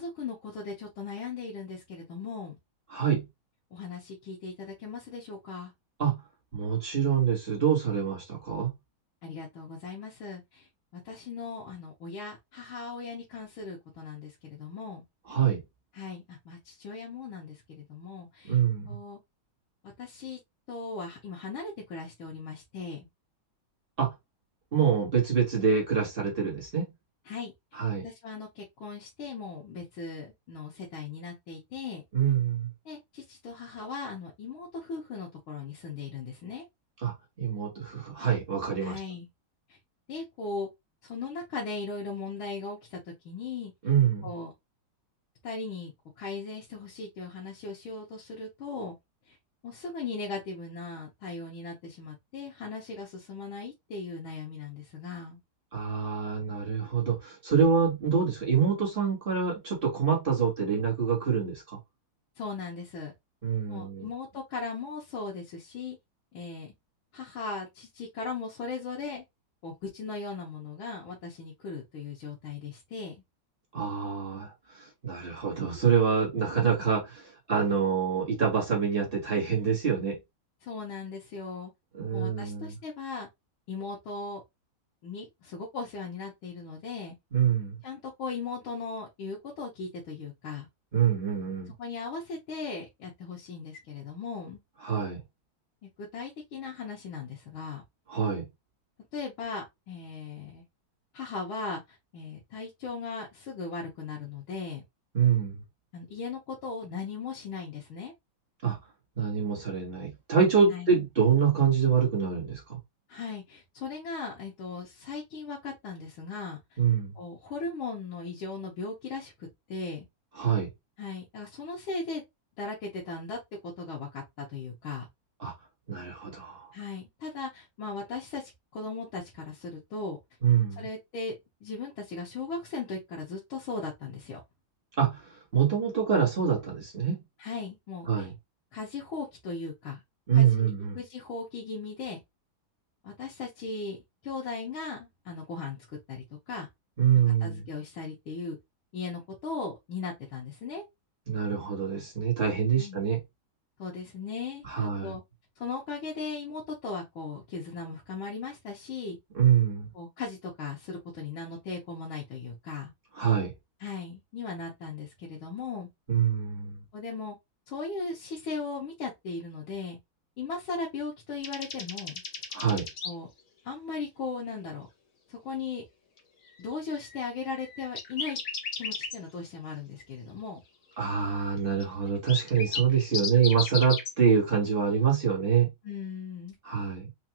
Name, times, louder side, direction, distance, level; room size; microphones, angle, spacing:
voice 1, 0.0-2.6 3.7-5.7 9.2-10.7 10.9-15.0 15.9-18.6 18.9-19.2 20.0-20.4 20.7-23.0 27.3-27.5 28.0-32.0 32.9-36.7 38.8-39.3 40.1-40.7 41.0-43.7 44.2-44.5 45.4-48.9 49.3-49.4 49.6-55.4 62.4-63.1 63.7-66.0 66.3-66.7 67.1-69.2 69.6-73.2 80.6-81.7 82.1-83.3 83.7-84.4 85.0-87.2 87.8-90.7 91.8-94.6 95.8-97.8 99.1-100.6 101.1-101.8 102.1-104.8 105.9-108.1 110.7-110.9 113.1-116.6 117.2-119.3 119.7-120.1 121.0-122.2 122.6-125.1 126.7-130.2 130.8-131.3 131.6-134.4 137.4-138.3 138.7-140.0 140.3-142.2 143.0-144.0 144.2-146.7 147.4-148.6 148.9-150.8 152.8-153.0 153.8-155.2 155.6-159.2 159.9-162.9 163.8-165.9 166.9-167.4 167.7-170.0 170.4-172.2 173.0-173.3 173.7-174.9 175.3-175.8 176.6-178.4 178.8-180.6 185.8-186.6, left 4 dB, 85° left, 1.9 m, -38 dB
voice 2, 2.9-3.2 6.0-6.2 6.5-8.7 15.3-15.6 18.5-19.0 24.0-24.1 24.7-26.9 27.7-28.0 32.1-32.7 37.0-39.0 43.8-44.3 55.7-61.8 63.4-64.1 73.7-74.5 75.0-80.2 81.9-82.7 87.3-87.7 90.9-91.7 94.8-95.2 98.1-98.5 105.1-105.6 108.6-108.8 109.2-112.8 116.8-117.1 120.4-120.7 125.4-125.5 125.9-126.7 130.4-130.8 135.0-135.2 135.5-137.2 138.1-138.3 140.3-141.0 147.0-147.6 151.3-153.2 154.6-155.1 159.3-159.9 163.1-163.5 166.1-166.8 172.5-172.9 181.0-185.7 186.6-187.1, right 7 dB, 30° right, 1.3 m, -25 dB
sound 1, 171.4-173.1 176.5-176.6 176.9-179.2 181.8-181.9 182.2-184.1, left 5 dB, 55° left, 1.1 m, -34 dB
4.5 x 2.5 x 2.8 m
omnidirectional pair, 2.2 m